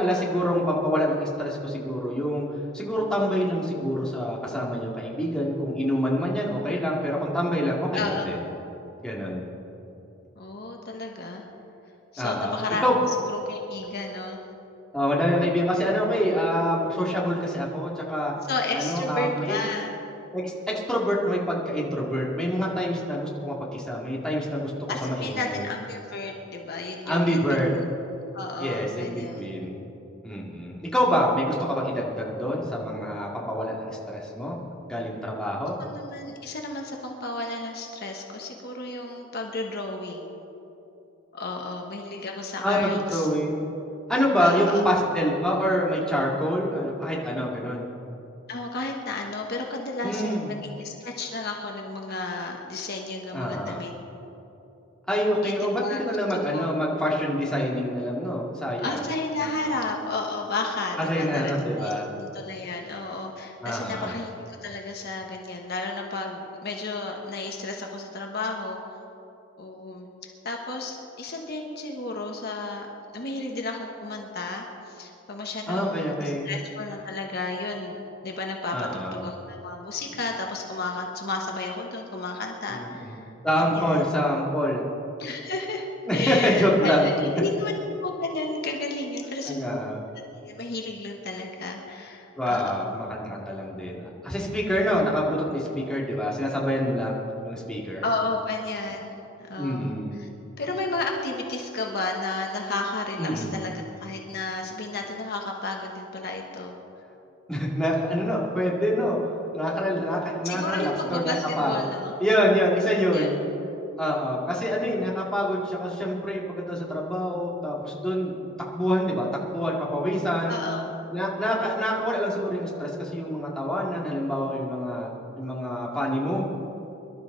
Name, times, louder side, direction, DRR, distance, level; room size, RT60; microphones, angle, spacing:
voice 1, 0.0-2.5 2.7-8.4 9.0-9.4 12.2-12.5 12.8-13.0 14.9-18.3 18.7-19.6 20.3-25.6 27.1-27.7 28.6-29.8 30.2-34.6 34.8-35.8 42.6-43.7 44.1-47.9 50.0-50.5 53.3-53.8 55.1-59.0 59.4-59.5 61.0-62.1 63.6-64.2 75.7-76.5 78.7-79.3 82.7-84.8 86.1-87.1 89.5-90.0 92.4-97.2 97.4-98.0 99.6-100.2 103.2-103.6 107.5-109.2 109.5-111.7 112.2-113.4 114.0-120.6 121.1-125.1 125.4-126.4, equal, 5° left, -4 dB, 2.4 m, -26 dB
voice 2, 7.9-8.4 10.4-11.4 12.1-12.8 13.2-14.4 18.5-19.9 24.9-27.6 28.3-29.5 35.8-40.3 41.3-43.3 44.4-44.9 48.5-53.9 55.4-56.2 56.5-56.7 58.8-68.8 69.6-72.9 73.1-78.0 78.2-83.3 83.6-84.0 85.2-85.9 86.1-87.7 88.0-89.8 90.4-92.6 98.0-99.1 99.4-100.3 100.6-106.7 110.4-112.1 113.1-113.3 120.5-120.9, left 3 dB, 55° left, 1 dB, 1.3 m, -32 dB
23.5 x 12.0 x 4.0 m, 2.9 s
head